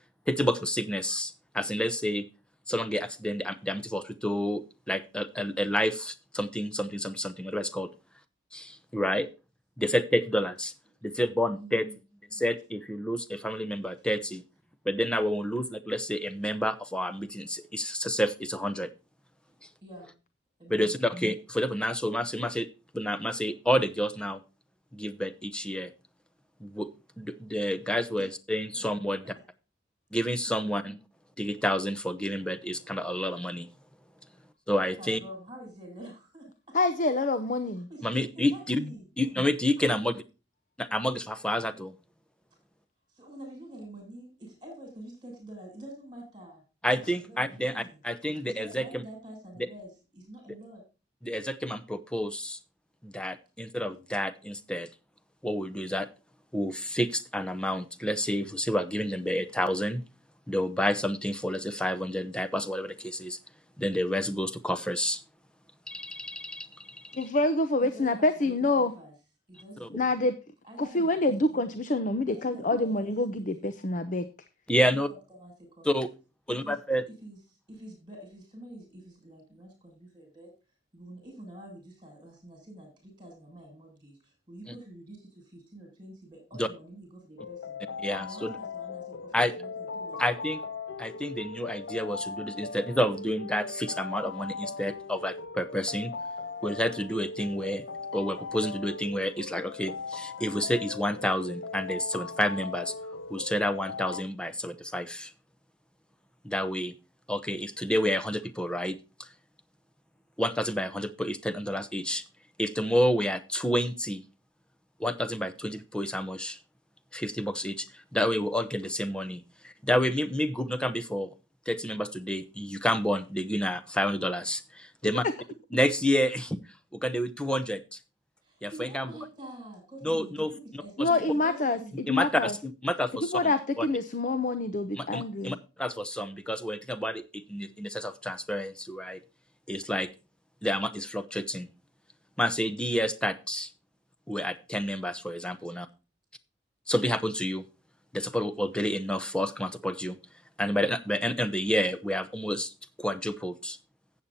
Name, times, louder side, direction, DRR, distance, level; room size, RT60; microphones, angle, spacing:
voice 1, 0.3-2.2 2.7-7.9 8.5-9.3 9.8-10.7 11.0-11.9 12.3-14.4 14.8-18.9 20.7-22.7 22.9-24.4 24.9-25.9 26.6-26.9 27.2-29.2 30.1-31.0 31.4-33.7 34.7-35.2 38.0-38.8 39.2-40.1 40.8-41.9 46.8-49.0 51.2-52.6 53.0-54.9 55.4-56.1 56.5-60.0 60.5-63.4 63.8-65.2 65.9-66.7 69.8-69.9 74.7-75.1 75.8-76.1 76.5-77.0 84.7-84.8 86.6-86.7 88.0-88.6 89.3-89.5 90.2-90.6 91.0-96.1 96.6-97.8 98.1-102.9 103.3-105.3 106.4-106.9 107.3-109.3 110.4-112.2 112.6-114.2 115.0-116.6 117.1-121.3 121.7-125.2 125.7-126.6 126.9-128.0 128.6-129.1 130.0-130.5 131.0-131.1 132.1-133.3 133.8-133.9 134.9-139.2 139.7-140.1 140.6-141.7 142.4-143.7 144.3-145.9 146.9-147.6 148.1-150.2 150.6-152.7 153.0-153.8, equal, 5° left, 11 dB, 0.8 m, -29 dB
voice 2, 11.6-12.0 19.8-20.1 20.6-21.0 35.0-36.8 37.9-38.1 38.4-39.0 39.9-40.0 43.1-46.6 47.0-48.0 48.4-50.8 67.8-69.1 69.5-70.0 70.6-71.6 72.2-73.1 73.6-73.8 74.9-75.0 75.3-76.0 76.5-76.8 77.2-77.4 77.7-80.5 80.9-87.8 88.2-90.3 128.4-132.0 145.6-145.7, right 1 dB, 25° right, 2 dB, 7.4 m, -47 dB
voice 3, 36.7-37.9 38.8-38.9 67.1-68.9 69.9-70.4 70.8-74.3 131.0-132.5 133.3-135.6, left 2 dB, 45° left, 10 dB, 0.8 m, -27 dB
sound 1, 87.4-104.2, left 4 dB, 85° left, 0.6 m, -39 dB
14.5 x 8.6 x 2.8 m, 0.30 s
head